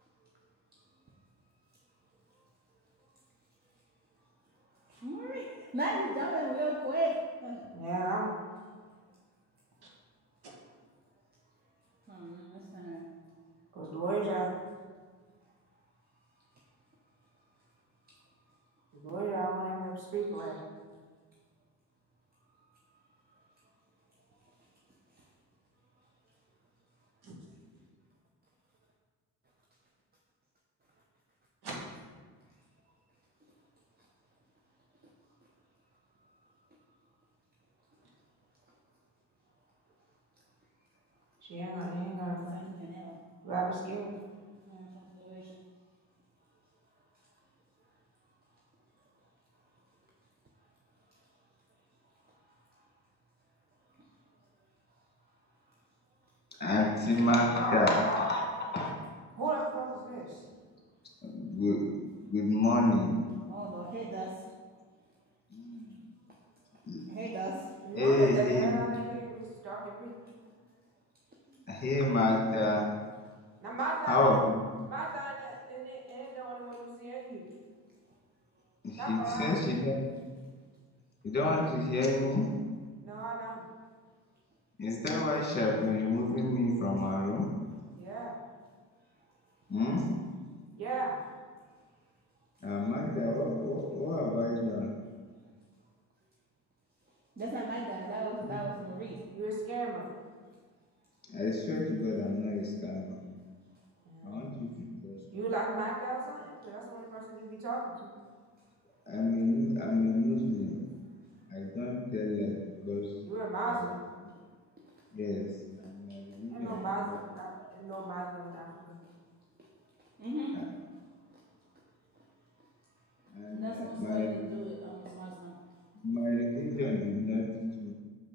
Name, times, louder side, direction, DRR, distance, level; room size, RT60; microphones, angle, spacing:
voice 1, 5.0-7.2 7.4-7.6 12.1-13.0 42.5-43.2 44.7-45.5 63.5-64.3 67.1-67.6 97.4-99.2 116.6-116.9 120.2-120.6 123.5-125.5, right 1 dB, 25° right, -2 dB, 0.9 m, -37 dB
voice 2, 7.7-8.3 9.8-9.9 10.4-10.5 13.7-14.5 18.9-20.6 27.2-27.3 31.6-31.8 41.4-42.6 43.4-44.2 59.4-60.4 67.8-70.1 73.6-74.4 74.9-77.4 79.0-79.5 79.8-79.9 83.0-83.6 87.9-88.3 90.8-91.2 98.1-98.3 99.3-100.0 104.1-104.5 105.3-108.1 113.2-114.0 116.5-119.0 126.7-126.9, right 3 dB, 75° right, -3 dB, 1.8 m, -36 dB
voice 3, 56.6-58.4 58.7-58.9 61.2-61.8 62.2-63.1 65.5-66.0 66.9-67.0 67.9-68.9 71.7-72.8 74.1-74.5 78.8-80.0 81.2-82.5 84.8-87.5 89.7-90.1 92.6-94.9 98.4-98.6 101.3-103.2 104.2-105.2 109.1-110.8 111.5-112.6 112.9-113.1 113.7-113.8 114.2-114.3 115.1-115.5 115.8-117.2 120.5-120.6 123.3-124.3 126.0-127.9, left 2 dB, 25° left, -2 dB, 1.8 m, -30 dB
6.3 x 5.1 x 3.9 m, 1.5 s
cardioid pair, 85°, 39 cm